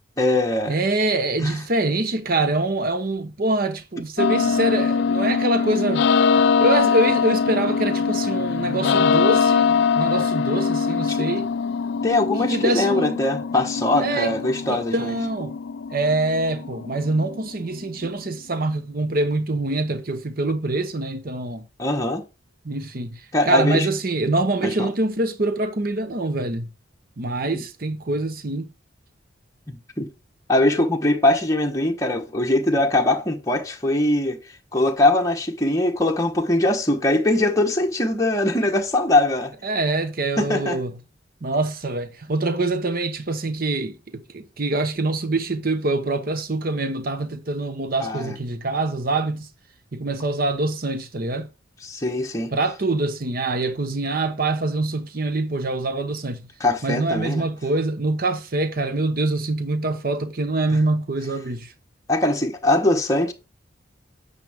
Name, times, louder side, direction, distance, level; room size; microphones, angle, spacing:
voice 1, 0.2-0.7 1.4-1.5 11.1-11.2 12.0-15.2 21.8-22.2 23.3-23.9 24.6-24.9 27.5-27.6 29.7-30.1 30.5-34.4 34.7-39.5 40.4-40.8 48.0-48.4 51.8-52.5 56.6-57.4 60.7-60.8 62.1-63.3, left 1 dB, 15° left, 1.1 m, -21 dB
voice 2, 0.7-6.1 6.6-11.5 12.4-13.2 14.0-14.4 14.7-15.5 15.9-21.7 22.6-26.7 27.2-28.7 39.6-40.9 41.4-49.5 49.9-51.5 52.5-56.4 56.8-61.7, right 2 dB, 50° right, 0.9 m, -24 dB
sound 1, 4.2-18.1, left 5 dB, 60° left, 0.4 m, -22 dB
9.2 x 5.7 x 3.6 m
head